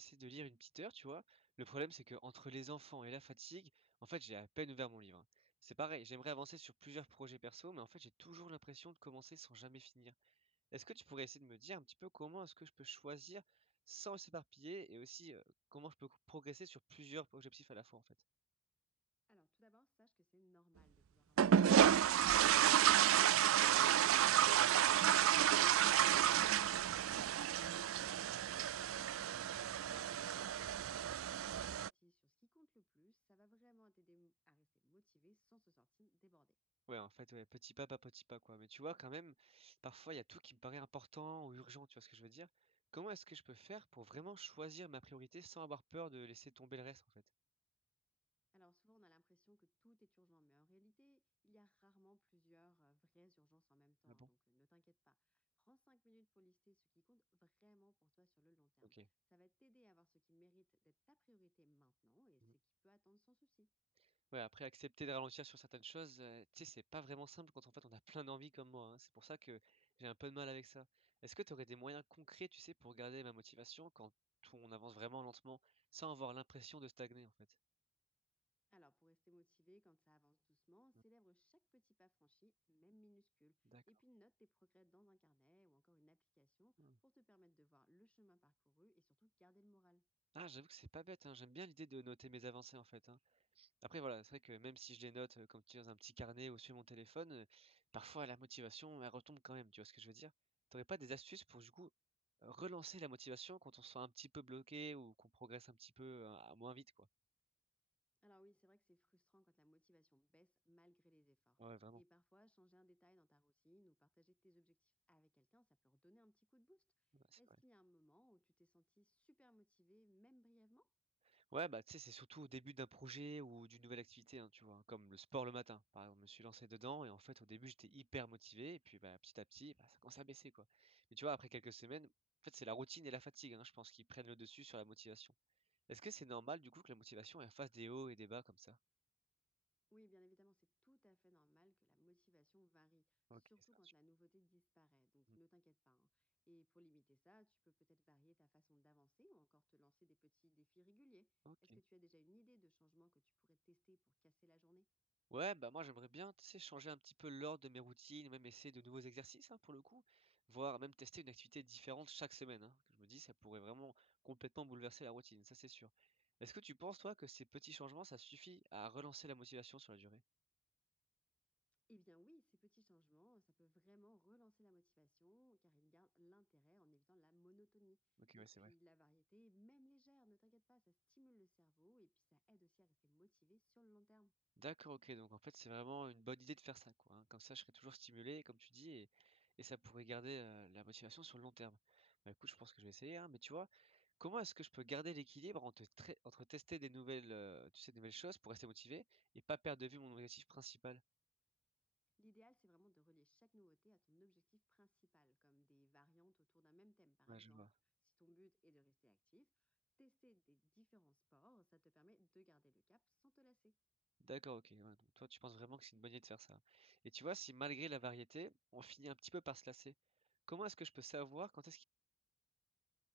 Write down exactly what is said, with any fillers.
C'est de lire une petite heure, tu vois? Le problème, c'est qu'entre les enfants et la fatigue, en fait, j'ai à peine ouvert mon livre, hein. C'est pareil, j'aimerais avancer sur plusieurs projets perso, mais en fait, j'ai toujours l'impression de commencer sans jamais finir. Est-ce que tu pourrais essayer de me dire un petit peu comment est-ce que je peux choisir sans s'éparpiller et aussi, heu, comment je peux progresser sur plusieurs objectifs à la fois, en fait? Alors, tout d'abord, sache que c'est normal de vouloir avancer sur plusieurs projets à la fois. Parfois, ça va être compliqué de trouver un équilibre entre ce qui te passionne et ce qui te stresse. Donc, si tu arrives à mettre un petit ressenti sur ce qui compte le plus, ça va vraiment t'aider à rester motivé sans se sentir débordé. Ouais, en fait, ouais, petit pas, pas petit pas, quoi. Mais tu vois, quand même, parfois, il y a tout qui me paraît important ou urgent, tu vois ce que je veux dire? Comment est-ce que je peux faire pour vraiment choisir ma priorité sans avoir peur de laisser tomber le reste, en fait? Alors, souvent, on a l'impression que tout est urgent, mais en réalité, il y a rarement plusieurs euh, vraies urgences en même Ah temps, hein, bon? donc euh, ne t'inquiète pas. Prends cinq minutes pour lister ce qui compte vraiment pour toi sur le long terme. OK. Ça va t'aider à voir ce qui mérite d'être ta priorité maintenant et Mmh. ce qui peut attendre sans souci. Ouais, après accepter de ralentir sur certaines choses, heu, tu sais, c'est pas vraiment simple quand en fait on a plein d'envies comme moi, hein. C'est pour ça que j'ai un peu de mal avec ça. Est-ce que tu aurais des moyens concrets, tu sais, pour garder ma motivation quand tout on avance vraiment lentement, sans avoir l'impression de stagner en fait? Alors, pour rester motivé quand ça avance doucement, Mmh. célèbre chaque petit pas franchi, même minuscule. Et D'accord. puis note tes progrès dans un carnet ou encore une application Mmh. pour te permettre de voir le chemin parcouru et surtout garder le moral. Ah, j'avoue que c'est pas bête, hein, j'aime bien l'idée de noter mes avancées en fait, hein. Après voilà, c'est vrai que même si je les note, heu, comme tu dis dans un petit carnet ou sur mon téléphone, heu, parfois la motivation, elle retombe quand même, tu vois ce que je veux dire? Tu aurais pas des astuces pour du coup, heu, relancer la motivation quand on se sent un petit peu bloqué ou qu'on progresse un petit peu, heu, à moins vite quoi? Alors oui, c'est vrai que c'est frustrant quand la motivation baisse malgré les efforts. Ouais, vraiment. Et parfois, changer un détail dans ta routine ou partager tes objectifs avec quelqu'un, ça peut redonner un petit coup de boost. Ouais, c'est Est-ce vrai. qu'il y a un moment où tu t'es senti super motivé, même brièvement? Ouais, bah, tu sais, c'est surtout au début d'un projet ou d'une nouvelle activité, hein, tu vois? Comme le sport le matin. Par exemple, je me suis lancé dedans et en fait, au début, j'étais hyper motivé et puis, bah, petit à petit, bah, ça commence à baisser, quoi. Mais tu vois, après quelques semaines, en fait, c'est la routine et la fatigue, hein, je pense, qui prennent le dessus sur la motivation. Est-ce que c'est normal, du coup, que la motivation, elle fasse des hauts et des bas comme ça? Oui, bien évidemment, c'est tout à fait normal que la motivation varie, OK, ça surtout quand rassure. la nouveauté disparaît. Donc Mmh. ne t'inquiète pas, hein. Et pour limiter ça, tu peux peut-être varier ta façon d'avancer ou encore te lancer des petits défis réguliers. Est-ce que OK. tu as déjà une idée de changement que tu pourrais tester pour casser la journée? Ouais, bah, moi, j'aimerais bien, tu sais, changer un petit peu l'ordre de mes routines, même essayer de nouveaux exercices, hein, pour le coup, voire même tester une activité différente chaque semaine, hein. Je me dis, ça pourrait vraiment complètement bouleverser la routine, ça, c'est sûr. Est-ce que tu penses, toi, que ces petits changements, ça suffit à relancer la motivation sur la durée? Eh bien oui, ces petits changements, ça peut vraiment relancer la motivation car ils gardent l'intérêt en évitant la monotonie. OK, Et ouais, c'est vrai. puis la variété, même légère, ne t'inquiète pas, ça stimule le cerveau et puis ça aide aussi à rester motivé sur le long terme. D'accord, OK, donc en fait, c'est vraiment une bonne idée de faire ça, quoi, hein. Comme ça, je serai toujours stimulé, comme tu dis, et et ça pourrait garder, heu, la motivation sur le long terme. Bah, écoute, je pense que je vais essayer, hein, mais tu vois, comment est-ce que je peux garder l'équilibre entre tré entre tester des nouvelles, heu, tu sais, des nouvelles choses pour rester motivé et pas perdre de vue mon objectif principal? L'idéal, c'est vraiment de relier chaque nouveauté à ton objectif principal, comme des variantes autour d'un même thème, par Ouais, je vois. exemple. Si ton but est de rester actif, tester des différents sports, ça te permet de garder le cap sans te lasser. D'accord, OK, ouais, donc toi, tu penses vraiment que c'est une bonne idée de faire ça. Et tu vois, si malgré la variété, on finit un petit peu par se lasser, comment est-ce que je peux savoir quand est-ce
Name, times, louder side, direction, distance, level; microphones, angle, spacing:
voice 1, 0.0-10.3 10.7-13.4 13.9-15.4 15.7-18.0 29.9-30.0 36.9-42.5 42.9-47.0 54.1-54.3 58.9-59.1 64.3-70.9 71.2-74.1 74.4-77.3 83.7-83.8 86.8-86.9 90.3-93.2 93.6-100.3 100.7-101.9 102.4-107.1 111.6-112.0 117.3-117.4 121.3-132.1 132.4-135.3 135.9-138.8 143.3-143.4 151.5-151.6 155.3-166.1 166.4-170.2 178.3-178.7 184.6-199.2 199.5-201.0 207.3-207.7 214.2-219.9 220.5-221.8, right 4 dB, 25° right, 0.7 m, -52 dB
voice 2, 19.3-36.6 48.5-63.7 78.7-90.1 108.2-120.9 139.9-154.9 171.9-184.3 202.2-213.8, equal, 5° left, 5.4 m, -72 dB
sound 1, 21.4-31.9, right 10 dB, 65° right, 0.3 m, -31 dB
head